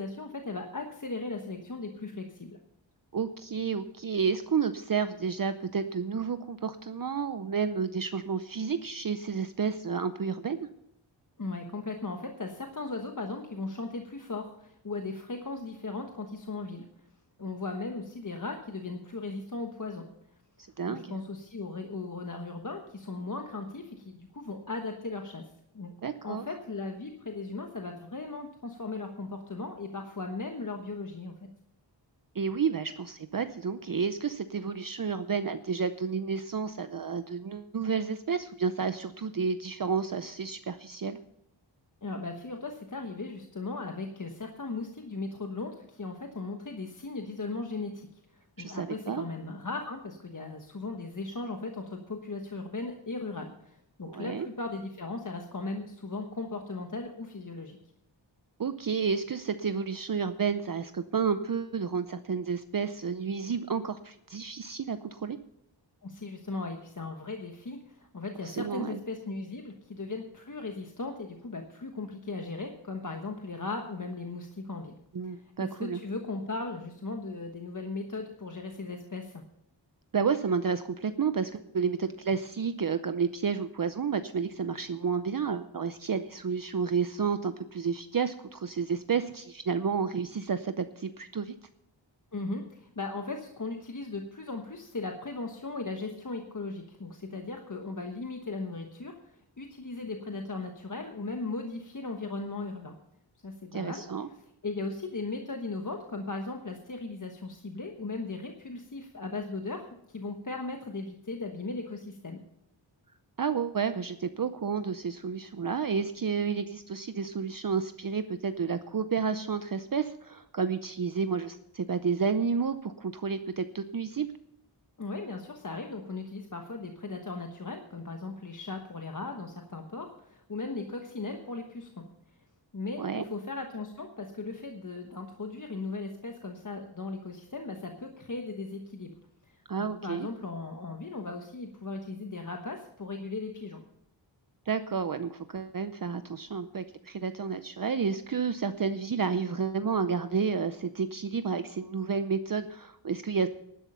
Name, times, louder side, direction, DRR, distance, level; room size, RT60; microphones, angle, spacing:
voice 1, 0.0-2.6 11.4-17.1 17.4-20.0 20.9-25.4 25.7-25.9 26.2-31.5 42.0-57.8 66.0-74.9 75.3-79.4 92.3-102.9 103.4-104.0 104.6-112.4 125.0-132.0 132.7-139.1 139.4-143.8, left 3 dB, 40° left, 3 dB, 1.3 m, -37 dB
voice 2, 3.1-10.7 20.8-21.2 26.0-26.5 32.3-41.2 48.6-49.3 54.1-54.5 58.6-65.4 68.4-69.0 75.1-76.0 80.1-91.5 103.7-104.3 113.4-124.3 133.0-133.2 139.7-140.3 144.7-153.5, right 6 dB, 45° right, 10 dB, 0.7 m, -31 dB
12.0 x 11.0 x 5.6 m, 0.79 s
wide cardioid pair, 75°, 46 cm